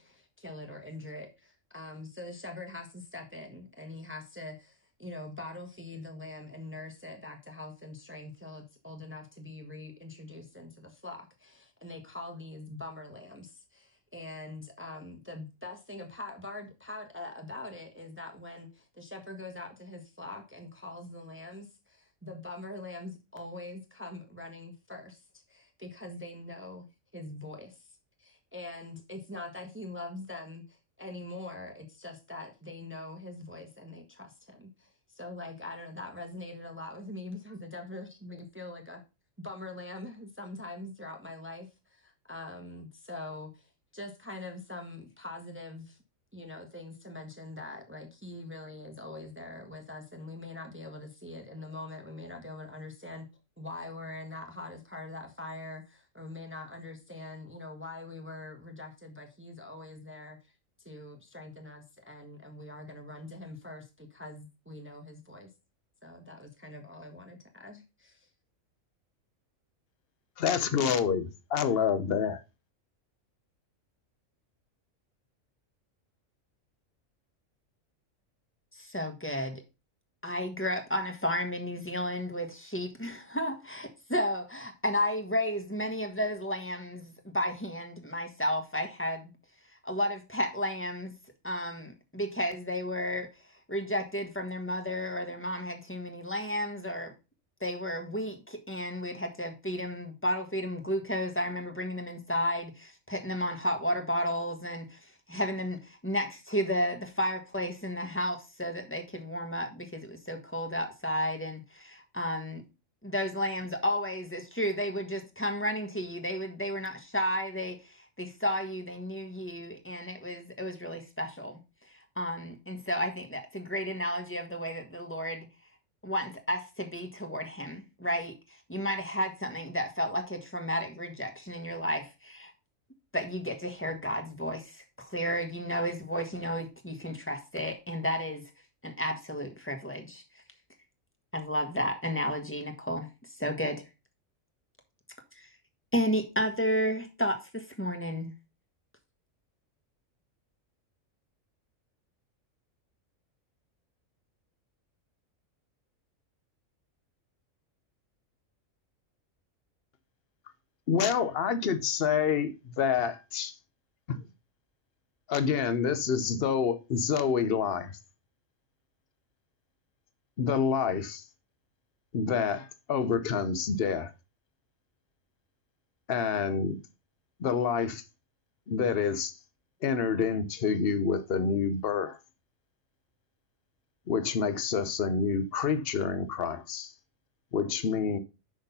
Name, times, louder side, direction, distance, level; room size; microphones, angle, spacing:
voice 1, 0.0-26.9 27.1-27.9 28.2-39.0 39.4-46.0 46.3-53.3 53.6-60.5 60.8-65.5 66.0-68.3, left 2 dB, 10° right, 1.2 m, -43 dB
voice 2, 70.4-72.4 160.9-163.5 164.1-164.2 165.3-168.0 170.4-171.2 172.1-174.1 176.1-176.8 177.4-178.0 178.7-179.3 179.8-182.2 184.1-186.9 187.5-188.2, left 6 dB, 50° left, 1.0 m, -28 dB
voice 3, 78.7-79.6 80.2-89.3 89.8-91.1 91.4-93.3 93.7-97.1 97.6-105.0 105.3-112.6 113.0-121.6 121.9-125.5 126.0-128.3 128.7-132.5 133.1-138.4 138.8-140.2 141.3-143.1 143.4-143.8 145.4-145.5 145.9-148.3, equal, 10° left, 1.5 m, -32 dB
6.4 x 6.2 x 5.5 m
omnidirectional pair, 1.4 m